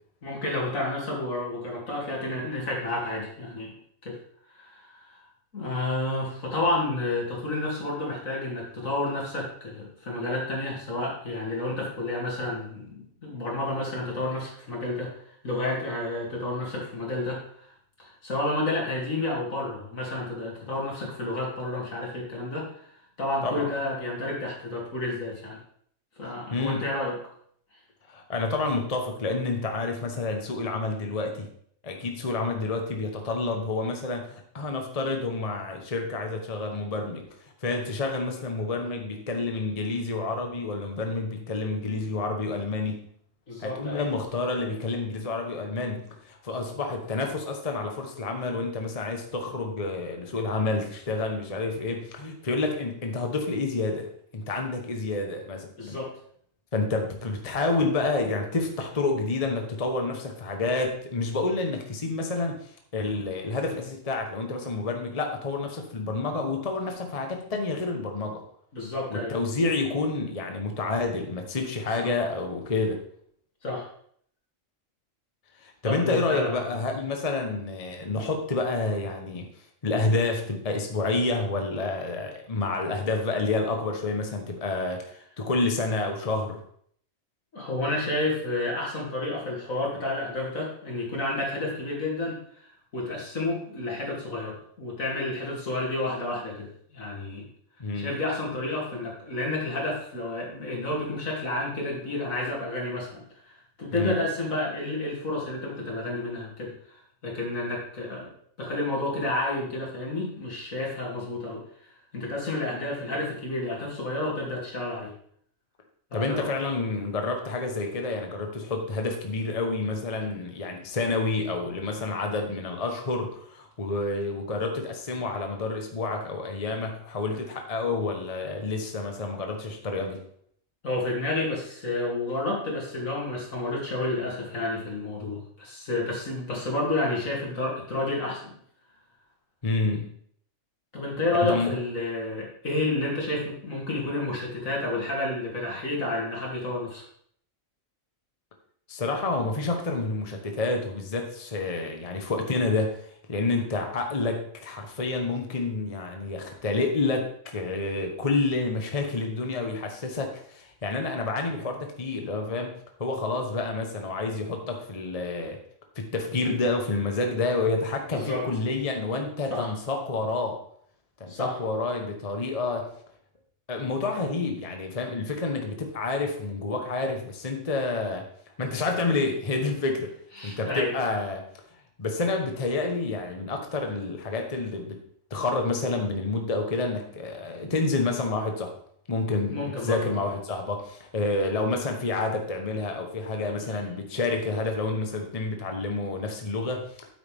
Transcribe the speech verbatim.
ممكن لو بتاع نسب و- وجربتها هتلاقيها الدنيا نفعت معاك عادي يعني كده. آه، فطبعا آه، تطوير النفس برضه محتاج انك تطور نفسك في مجالات تانية، سواء يعني لو انت في كلية مثلا برمجة مثلا تطور نفسك في المجال ده، لغات آه، تطور نفسك في المجال ده، سواء بقى مجال اكاديمي او بره مثلا تد- تطور نفسك في لغات بره مش عارف ايه الكلام ده. طبعا كل طبعا. ده بيندرج تحت تطوير الذات يعني. ف... وانت ايه رايك؟ انا طبعا متفق، لان انت عارف مثلا سوق العمل دلوقتي، اكيد سوق العمل دلوقتي بيتطلب، هو مثلا هنفترض هم شركه عايزه تشغل مبرمج، فتشغل مثلا مبرمج بيتكلم انجليزي وعربي ولا مبرمج بيتكلم انجليزي وعربي والماني؟ بالظبط هتقوم جاي ايوه. مختاره اللي بيتكلم انجليزي وعربي والماني. فاصبح التنافس اصلا على فرص العمل، وانت مثلا عايز تخرج آه، لسوق العمل تشتغل مش عارف ايه، فيقول لك إن- انت هتضيف لي ايه زياده، انت عندك ايه زياده مثلا. بالظبط. فانت بت- بتحاول بقى يعني تفتح طرق جديده انك تطور نفسك في حاجات، مش بقول انك تسيب مثلا ال- الهدف الاساسي بتاعك، لو انت مثلا مبرمج لا طور نفسك في البرمجه وطور نفسك في حاجات تانية غير البرمجه، بالظبط ايوه. والتوزيع يكون يعني متعادل، ما تسيبش حاجه صح. او كده. صح. طب انت طب ايه انت. رايك بقى، هل مثلا آه، نحط بقى يعني الاهداف تبقى اسبوعيه، ولا مع الاهداف بقى اللي هي الاكبر شويه مثلا تبقى كل سنه او شهر؟ هو انا شايف آه، احسن طريقه في الحوار بتاع الاهداف ده ان يكون عندك هدف كبير جدا وتقسمه لحتت صغيره وتعمل الحتت الصغيره دي واحده واحده كده يعني. شايف دي احسن طريقه في انك، لانك الهدف لو ان هو بيكون بشكل عام كده كبير، انا عايز ابقى غني مثلا، تبدا امم تقسم بقى ايه ال- إيه الفرص اللي انت ممكن تبقى غني منها كده. لكن انك آه، تخلي الموضوع كده عايم كده فاهمني، مش شايفها مظبوطه قوي. انت تقسم الاهداف الهدف الكبير لاهداف صغيره وتبدا تشتغل عليه. طب ولا انت انت فعلا جربت حاجة زي كده؟ يعني جربت تحط هدف كبير قوي مثلا يعني سنوي او لمثلا عدد من الاشهر، و- وجربت تقسمه على مدار اسبوعك او ايامك وحاولت تحققه، ولا لسه مثلا ما جربتش الطريقة دي؟ هو في دماغي بس وجربت، بس اللي هو ما استمرتش أوي للأسف يعني في الموضوع، بس بس بس برضه يعني شايف الدر- التراجع الأحسن. امم طب أنت إيه انت رأيك في م... ال إيه اللي أنت شايف ممكن يكون المشتتات أو الحاجة اللي بتحيد على إن حد يطور نفسه؟ الصراحة هو مفيش أكتر من المشتتات، وبالذات في- يعني في وقتنا ده، لأن أنت عقلك حرفيا ممكن يعني يختلق لك آه، كل مشاكل الدنيا ويحسسك. يعني أنا أنا بعاني من الحوار ده كتير، لو فاهم، هو خلاص بقى مثلا هو عايز يحطك في ال- في التفكير ده وفي المزاج ده ويتحكم فيك بالظبط. كليا، وأنت صح. تنساق وراه، تنساق صح. وراه بطريقة. موضوع غريب يعني، فاهم الفكره انك بتبقى عارف من جواك عارف، بس انت ما انتش عارف تعمل ايه هي دي الفكره. انت أيوه. بتبقى، بس انا بتهيألي يعني من اكتر الحاجات اللي بتخرج مثلا من المود ده او كده انك آه، تنزل مثلا مع واحد صاحبك، ممكن ممكن تذاكر مع برضه. واحد صاحبك، آه، لو مثلا في عاده بتعملها او في حاجه مثلا بتشارك الهدف، لو انت مثلا اتنين بتعلموا نفس اللغه،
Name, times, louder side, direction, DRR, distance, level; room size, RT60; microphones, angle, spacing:
voice 1, 0.2-3.7 4.0-4.2 4.5-5.2 5.5-17.7 18.0-22.9 23.2-25.6 26.2-27.1 43.5-44.0 46.5-46.6 55.8-56.1 68.7-69.4 72.0-72.1 73.6-73.9 75.8-76.8 87.5-97.4 97.9-108.3 108.6-111.6 112.1-115.1 116.1-116.5 130.8-138.5 140.9-147.0 168.1-168.5 169.5-169.7 171.3-171.5 180.4-180.9 189.5-190.2, left 2 dB, 75° left, -3 dB, 3.2 m, -30 dB
voice 2, 26.5-26.8 28.1-31.5 31.8-37.3 37.6-43.0 43.6-54.1 54.3-56.0 56.7-68.4 69.1-73.0 75.6-79.5 79.8-86.6 97.8-98.1 103.9-104.2 116.1-130.2 139.6-140.1 141.4-141.7 148.9-165.6 166.0-170.6 171.2-172.9 173.7-178.2 178.6-180.1 180.4-181.4 182.0-185.0 185.3-188.7 189.1-197.1, left 3 dB, 30° left, 3 dB, 1.1 m, -29 dB
9.4 x 8.3 x 3.5 m, 0.64 s
omnidirectional pair, 1.4 m